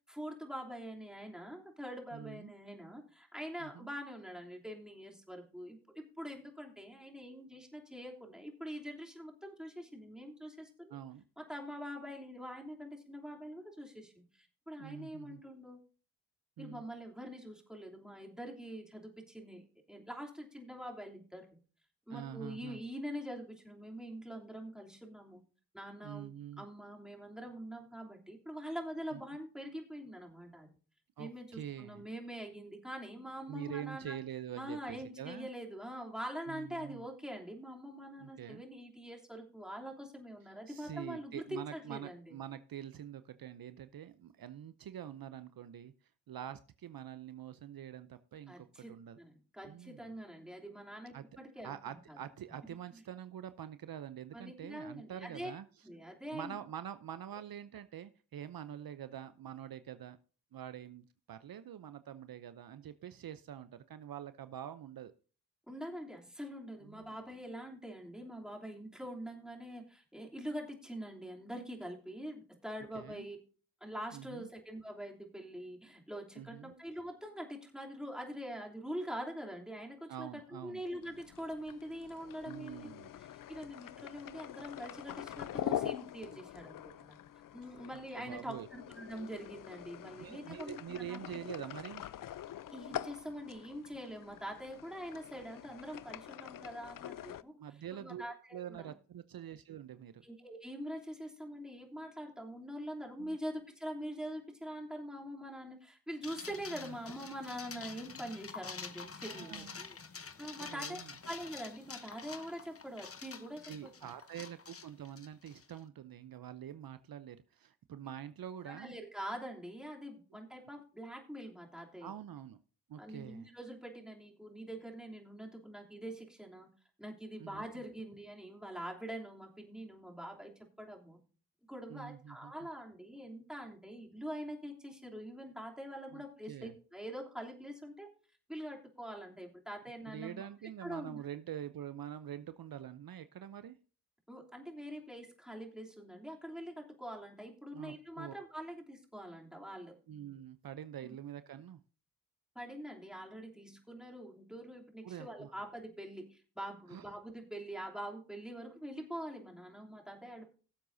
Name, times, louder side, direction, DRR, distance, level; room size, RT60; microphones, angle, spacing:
voice 1, 0.1-11.0 11.4-15.8 16.6-21.5 22.1-25.4 25.7-30.7 31.2-34.2 34.5-42.4 48.5-51.7 52.1-52.2 54.3-55.5 55.8-56.6 65.7-73.4 73.8-82.8 83.2-87.2 87.5-91.2 92.7-97.5 98.0-98.9 100.2-110.0 110.4-114.1 118.6-122.1 123.0-126.7 127.0-131.2 131.7-138.1 138.5-140.5 140.8-141.2 144.3-150.0 151.0-151.1 152.5-160.4, equal, ahead, 0 dB, 3.1 m, -44 dB
voice 2, 2.1-2.5 3.6-3.9 10.9-11.2 14.8-15.4 16.6-16.8 22.1-22.8 26.0-26.7 29.1-29.2 31.2-32.1 33.5-35.5 36.5-37.1 38.2-38.6 40.7-45.9 46.3-49.2 49.7-50.0 51.1-51.4 51.6-55.7 56.3-60.2 60.5-65.1 66.8-67.1 72.9-73.3 74.1-74.5 76.4-76.7 80.1-80.8 82.4-83.1 88.1-88.7 90.2-92.0 97.6-98.2 98.5-100.2 103.2-103.4 106.7-107.0 109.2-110.0 110.6-111.1 111.9-112.1 113.7-119.0 122.0-122.6 122.9-123.5 127.4-127.8 131.9-132.5 136.1-136.7 140.1-143.8 147.7-148.3 150.1-151.8 155.0-155.5 156.9-157.1, right 10 dB, 65° right, 12 dB, 0.7 m, -46 dB
sound 1, 81.0-97.4, left 11 dB, 60° left, 0.5 m, -44 dB
sound 2, 106.2-115.8, left 5 dB, 35° left, 1.0 m, -48 dB
18.0 x 7.6 x 2.7 m, 0.37 s
cardioid pair, 50°, 38 cm